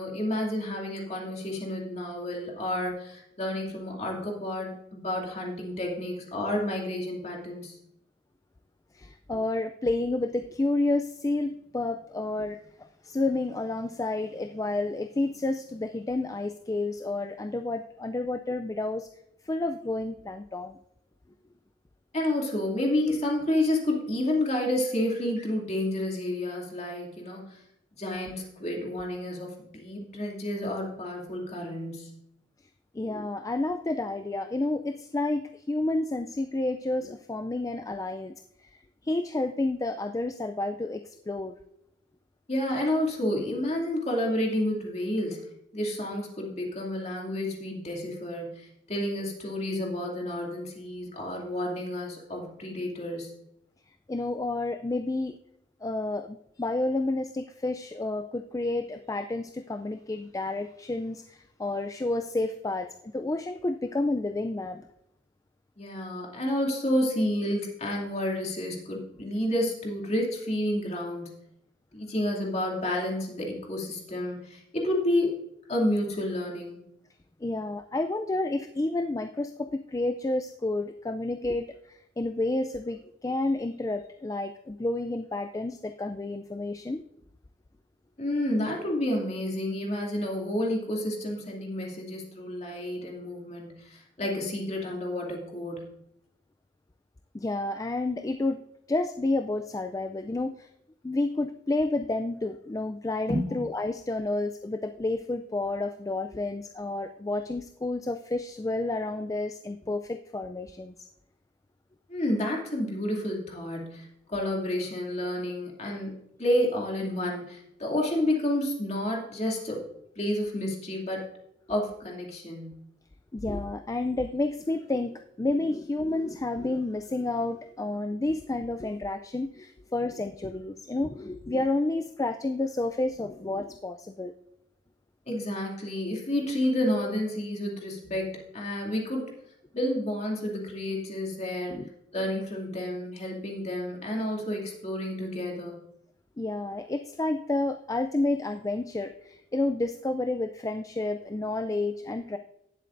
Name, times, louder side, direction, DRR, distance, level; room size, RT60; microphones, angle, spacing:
voice 1, 0.0-7.8 22.1-27.6 27.9-32.1 42.5-45.5 45.7-53.3 65.8-71.4 71.9-75.4 75.7-76.8 88.2-95.9 103.3-103.5 112.1-116.1 116.4-119.9 120.2-121.3 121.7-122.7 135.3-139.3 139.7-141.8 142.1-145.8, left 1 dB, 40° left, -1 dB, 2.6 m, -30 dB
voice 2, 8.9-19.1 19.4-20.8 32.9-38.3 38.6-38.7 39.0-41.6 54.1-55.4 55.8-64.9 77.4-87.0 97.3-98.6 98.9-100.7 101.0-111.1 123.3-134.3 141.7-141.9 146.4-152.4, left 2 dB, 20° left, 7 dB, 0.4 m, -30 dB
17.5 x 7.8 x 2.6 m, 0.80 s
head